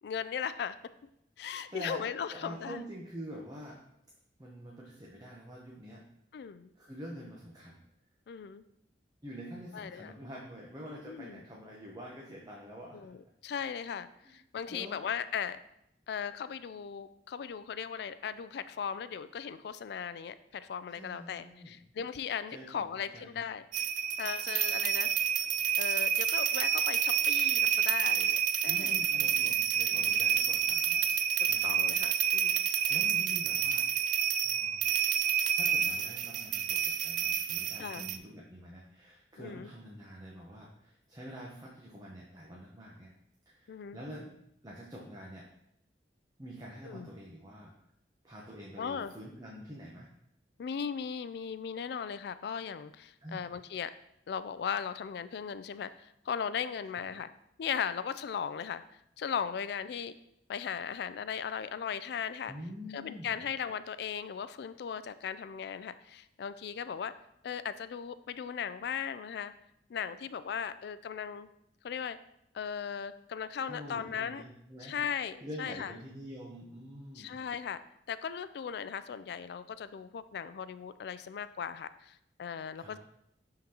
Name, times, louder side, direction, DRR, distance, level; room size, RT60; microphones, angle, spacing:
voice 1, 0.0-0.8 1.4-2.9 6.3-6.7 8.3-8.6 9.7-10.1 11.1-11.4 12.9-13.2 13.4-15.6 16.1-23.7 24.2-25.1 25.8-29.5 29.9-30.1 31.6-32.7 37.8-38.1 39.4-39.7 43.7-44.0 46.8-47.1 48.8-49.1 50.6-53.9 54.3-57.3 57.6-58.8 59.2-60.1 60.5-62.5 62.9-67.1 67.4-69.5 69.9-71.5 71.8-72.2 72.5-74.4 74.8-75.9 77.2-77.8 78.1-83.0, left 7 dB, 65° left, 13 dB, 0.3 m, -37 dB
voice 2, 1.7-2.0 2.3-3.8 4.4-6.0 6.8-7.8 9.2-13.1 14.2-14.3 14.7-15.0 21.0-21.7 22.5-22.8 23.1-23.4 28.7-32.0 32.9-33.9 34.4-34.9 35.5-43.1 43.5-44.3 44.6-45.5 46.4-47.7 48.2-50.1 53.2-53.4 62.5-63.4 73.7-74.9 75.4-77.4 82.8-83.0, equal, 20° right, -3 dB, 0.8 m, -46 dB
sound 1, 23.7-38.2, right 8 dB, 45° right, 0.4 m, -29 dB
11.0 x 3.8 x 2.9 m, 0.78 s
head